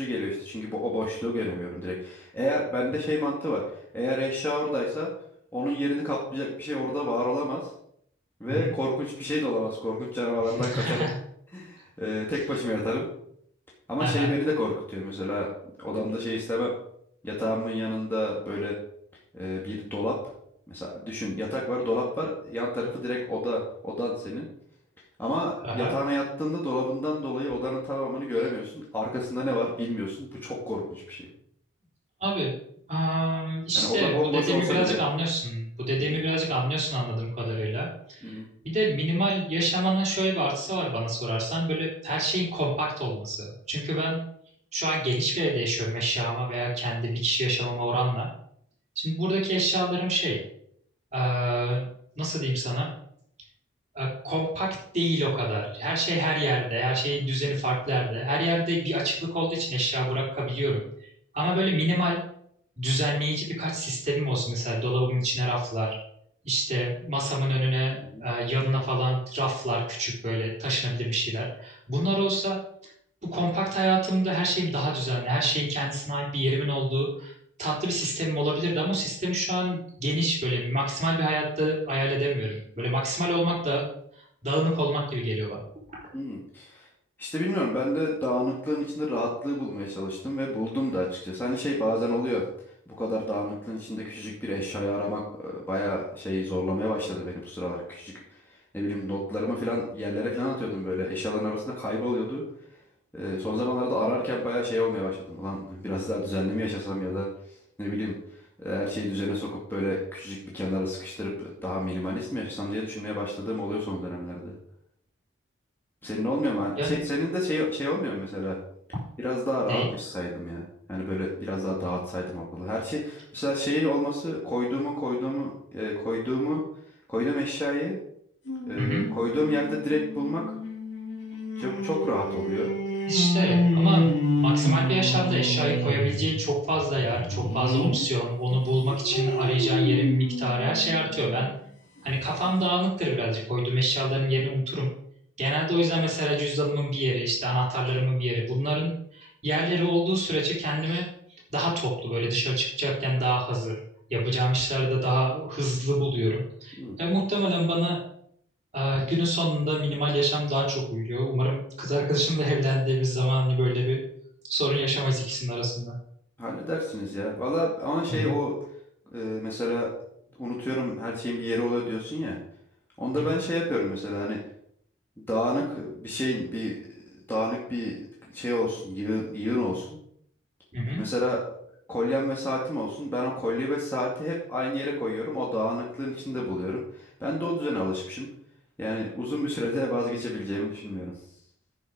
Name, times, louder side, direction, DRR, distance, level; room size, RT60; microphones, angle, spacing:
voice 1, 0.0-3.6 3.9-5.1 5.5-7.7 8.4-11.0 11.5-13.1 13.9-15.5 15.8-16.7 17.2-18.7 19.3-20.2 20.7-24.5 25.2-31.3 33.8-35.0 36.0-36.2 38.2-38.5 68.1-68.3 86.1-86.9 87.2-92.4 92.9-98.4 98.7-102.4 103.1-107.3 107.8-108.1 108.6-114.5 116.0-118.6 119.2-126.6 127.1-128.0 128.7-130.4 131.6-132.7 156.8-157.0 166.4-168.5 169.1-169.9 170.4-172.4 173.0-174.4 175.3-176.8 177.3-178.0 178.3-180.0 180.9-181.4 181.9-188.3 188.8-191.1, left 1 dB, 10° left, -5 dB, 2.3 m, -29 dB
voice 2, 10.5-11.2 14.0-14.3 25.6-26.0 32.2-32.5 32.9-44.2 44.7-48.3 49.0-50.4 51.1-51.9 52.2-52.9 53.9-62.2 62.8-66.0 66.4-72.6 72.8-72.9 73.3-77.3 77.6-83.9 84.4-85.6 116.8-116.9 119.7-119.9 128.8-129.0 133.1-134.1 134.4-141.5 142.0-144.9 145.4-151.1 151.5-153.8 154.1-158.0 158.7-164.0 164.5-166.0 168.1-168.4 173.2-173.4 180.7-181.0, right 1 dB, 35° right, -4 dB, 3.9 m, -27 dB
sound 1, 128.5-138.1 138.5-141.6 142.1-142.2 142.4-142.5, equal, 65° left, 2.5 m, -28 dB
11.0 x 8.5 x 5.0 m, 0.67 s
head